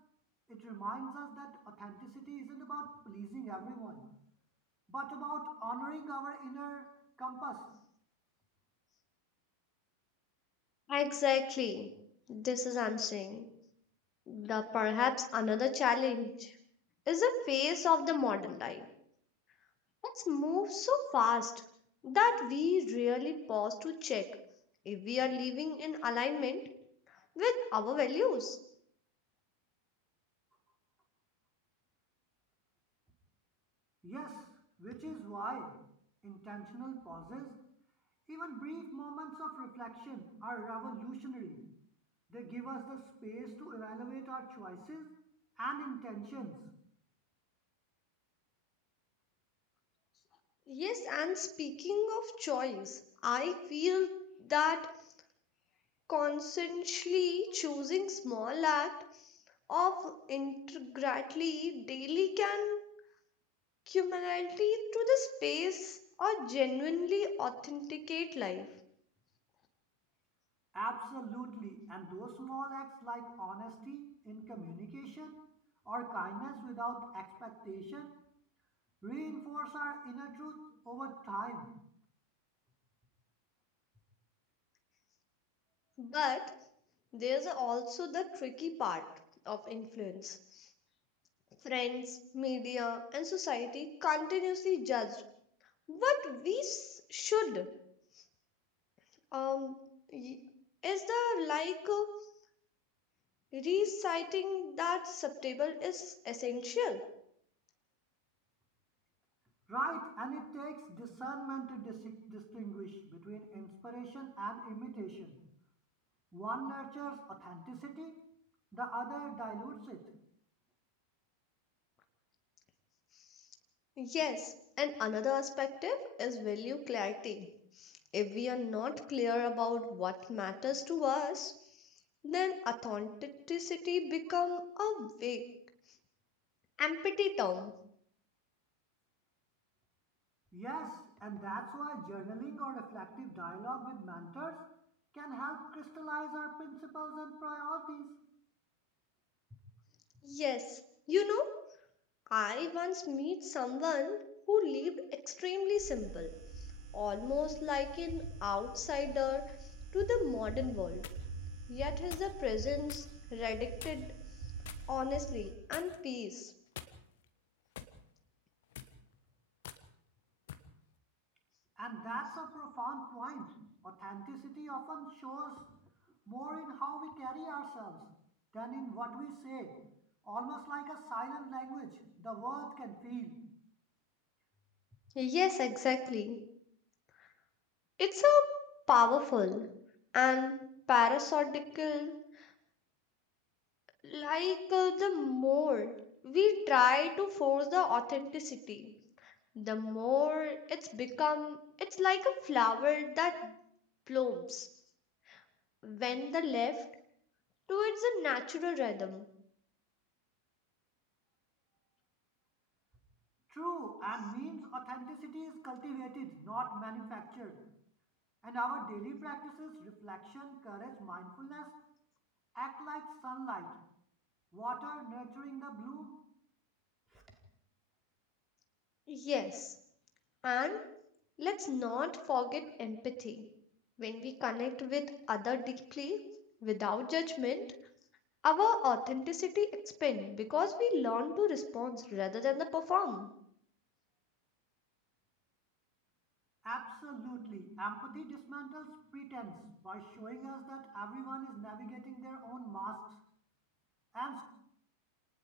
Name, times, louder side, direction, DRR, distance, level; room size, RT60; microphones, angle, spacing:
voice 1, 0.5-4.0 4.9-6.9 7.2-7.6 34.0-34.5 34.8-35.7 36.2-37.5 38.3-41.6 42.3-45.1 45.6-46.6 70.7-75.4 75.8-78.1 79.0-80.6 80.8-81.7 109.7-115.4 116.3-118.2 118.7-120.0 140.5-144.6 145.1-148.1 171.8-173.5 173.8-175.6 176.3-178.0 178.5-179.8 180.2-183.4 213.5-217.6 218.4-221.7 222.5-223.7 224.5-226.1 227.1-227.2 246.6-249.6 249.8-253.0 254.1-254.4, right 2 dB, 10° right, 0 dB, 4.9 m, -43 dB
voice 2, 10.9-11.9 12.3-13.5 14.3-16.6 17.1-18.8 20.1-21.5 22.0-24.3 24.9-26.6 27.4-28.6 50.7-54.1 54.4-54.8 56.1-58.9 59.2-59.3 59.7-62.8 63.9-68.7 86.0-86.4 87.1-89.0 89.5-90.7 91.6-95.2 95.9-97.7 99.3-99.7 100.1-100.4 100.8-102.1 103.5-107.0 124.0-127.5 127.8-131.5 132.2-135.4 136.8-137.7 150.2-150.8 151.1-151.5 152.3-154.2 154.5-156.3 156.9-159.4 159.9-161.0 161.7-163.1 163.3-164.1 164.9-166.5 185.2-186.4 188.0-188.5 188.9-189.7 190.1-190.6 190.9-192.5 194.0-195.9 196.2-198.9 199.2-201.6 202.0-203.5 204.1-204.7 205.3-205.4 205.8-206.7 207.7-209.2 229.1-229.7 230.4-230.8 231.4-233.4 234.0-235.0 235.3-236.2 236.6-237.6 238.4-239.7 240.0-243.3, left 7 dB, 30° left, 7 dB, 2.3 m, -33 dB
sound 1, 155.8-165.5, right 4 dB, 25° right, 7.2 m, -44 dB
sound 2, 160.7-161.2 162.1-162.4 162.9-163.1 163.8-164.1 164.6-164.9 165.7-166.1 166.7-167.2 167.7-168.0 168.6-168.9 169.6-169.8 170.5-170.7, left 11 dB, 55° left, 1.5 m, -47 dB
28.0 x 19.5 x 5.1 m, 0.68 s
figure-of-eight pair, 90°, 0 cm